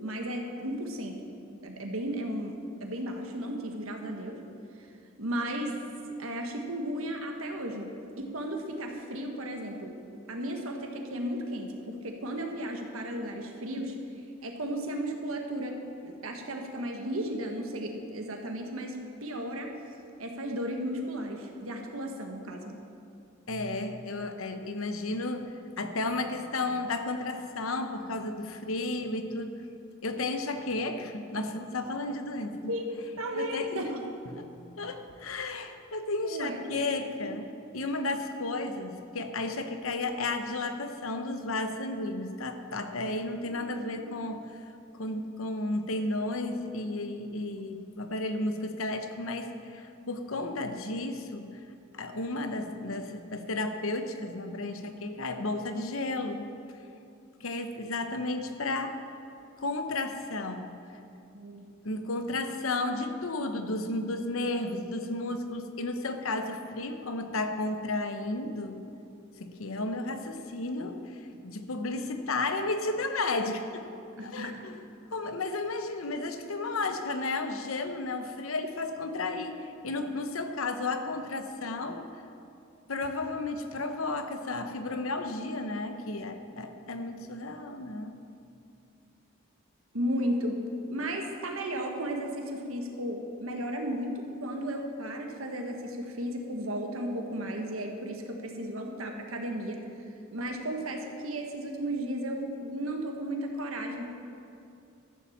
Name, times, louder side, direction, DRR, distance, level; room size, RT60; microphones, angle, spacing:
voice 1, 0.0-1.1 1.6-4.4 5.2-5.8 6.2-7.9 8.2-9.9 10.3-13.9 14.4-15.8 16.0-19.7 20.2-22.8 32.7-32.8 33.2-34.0 36.2-36.6 61.3-61.6 74.2-74.6 89.9-90.6 90.9-99.8 100.3-104.2, right 1 dB, 90° right, 3 dB, 1.5 m, -34 dB
voice 2, 23.5-25.5 25.8-29.5 30.0-32.7 33.3-33.9 34.3-37.5 37.7-44.5 44.9-51.6 51.9-56.5 57.4-59.0 59.6-60.8 61.8-68.8 69.4-73.9 74.2-74.8 75.1-82.1 82.9-88.2, left 2 dB, 80° left, 7 dB, 0.9 m, -33 dB
13.0 x 7.1 x 7.3 m, 2.6 s
head